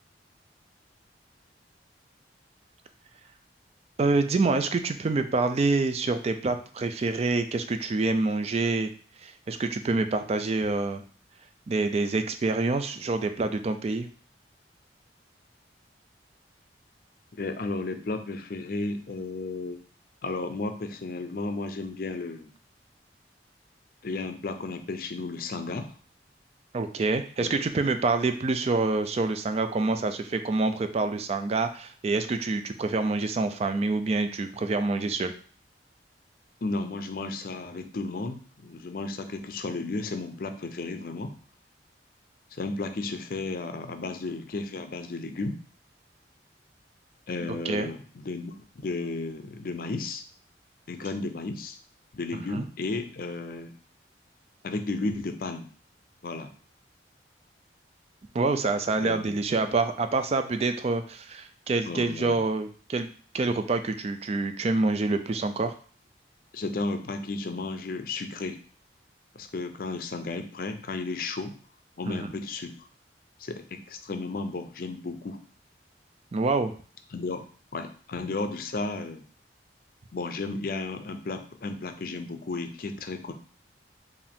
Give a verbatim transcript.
Euh, dis-moi, est-ce que tu peux me parler sur tes plats préférés? Qu'est-ce que tu aimes manger? Est-ce que tu peux me partager euh, des, des expériences sur des plats de ton pays? Ben, alors, les plats préférés, euh, alors moi personnellement, moi j'aime bien le. Il y a un plat qu'on appelle chez nous le sanga. Ok. Est-ce que tu peux me parler plus sur, euh, sur le sanga, comment ça se fait, comment on prépare le sanga? Et est-ce que tu, tu préfères manger ça en famille ou bien tu préfères manger seul? Non, moi je mange ça avec tout le monde. Je mange ça quel que soit le lieu, c'est mon plat préféré vraiment. C'est un plat qui se fait à, à base de, qui est fait à base de légumes, Ok. euh, de, de, de maïs, des graines de maïs, de légumes Mhm. et euh, avec de l'huile de palme. Voilà. Wow, ça, ça a l'air Donc, délicieux. À part, à part ça, peut-être euh, quel, quel voilà. genre, euh, quel, quel repas que tu, tu, tu aimes manger le plus encore? C'est un repas qui se mange sucré. Parce que quand le sanga est prêt, quand il est chaud, on met un peu de sucre. C'est extrêmement bon. J'aime beaucoup. Waouh. En dehors, ouais. En dehors de ça, euh, bon, j'aime, il y a un, un plat, un plat que j'aime beaucoup et qui est très connu.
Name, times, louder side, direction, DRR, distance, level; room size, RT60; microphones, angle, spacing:
voice 1, 4.0-8.9 9.2-11.0 11.7-14.1 26.7-35.3 47.5-47.9 52.3-52.6 58.3-63.1 63.3-65.7 72.1-72.2 76.3-76.7, right 3 dB, 35° right, 8 dB, 0.3 m, -27 dB
voice 2, 17.4-19.8 20.2-22.5 24.0-25.9 27.4-27.7 36.6-41.4 42.5-45.6 47.3-50.2 50.9-51.8 52.1-53.7 54.6-55.7 56.2-56.5 58.9-59.3 61.8-62.4 66.5-68.6 69.3-71.6 72.0-72.7 73.4-75.4 77.1-77.4 77.7-79.2 80.1-83.3, left 3 dB, 55° left, 8 dB, 0.5 m, -33 dB
4.8 x 2.6 x 3.5 m, 0.42 s
head